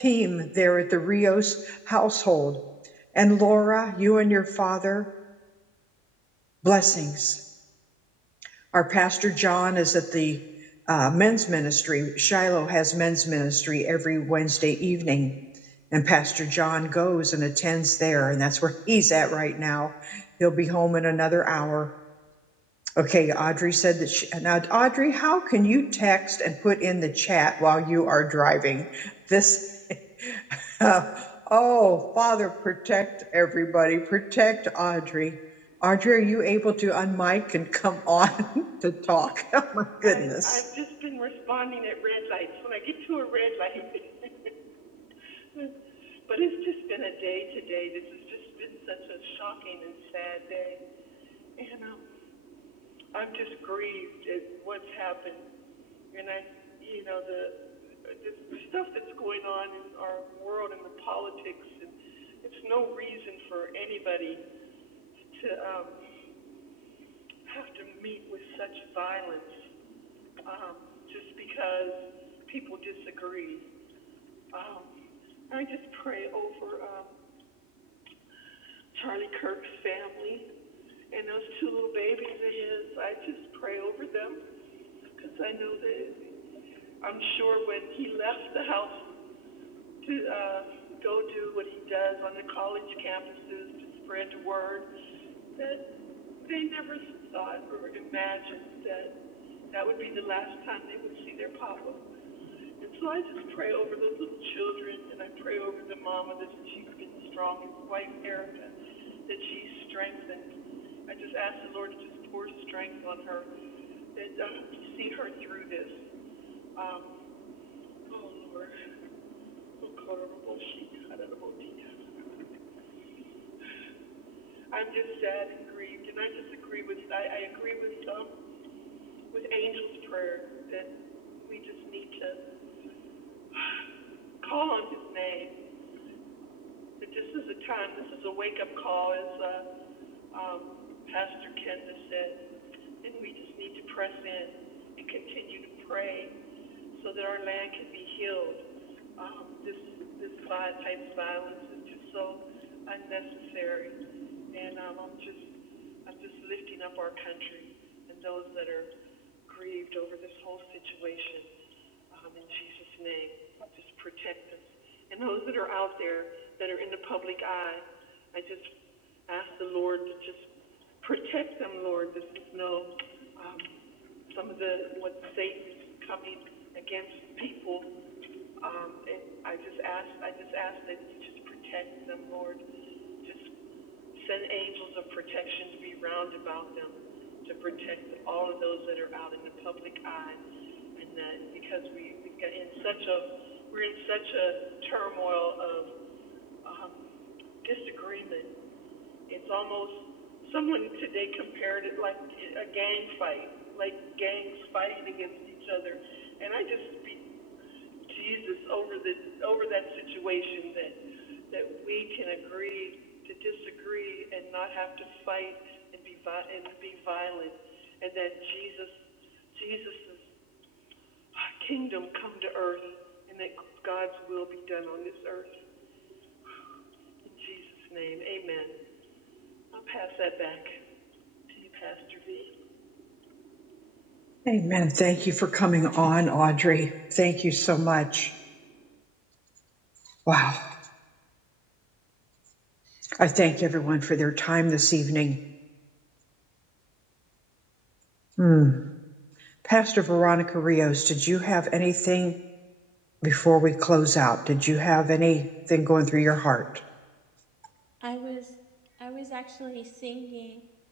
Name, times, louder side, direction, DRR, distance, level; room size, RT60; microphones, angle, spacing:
voice 1, 0.0-2.6 3.1-5.1 6.6-7.4 8.4-10.4 10.9-15.3 15.9-21.9 23.0-29.6 30.2-35.4 35.8-40.6 234.5-238.3 240.3-240.8 243.1-245.4 248.4-248.8 249.4-252.4 253.2-256.6, right 3 dB, ahead, 13 dB, 0.7 m, -23 dB
voice 2, 40.0-77.5 77.9-168.8 169.3-220.8 221.3-223.0 223.3-234.5 238.2-239.0, right 5 dB, 50° right, 12 dB, 1.7 m, -37 dB
voice 3, 258.0-258.5 259.0-260.6, right 5 dB, 90° right, 9 dB, 2.1 m, -38 dB
28.5 x 18.0 x 9.2 m, 1.3 s
omnidirectional pair, 1.4 m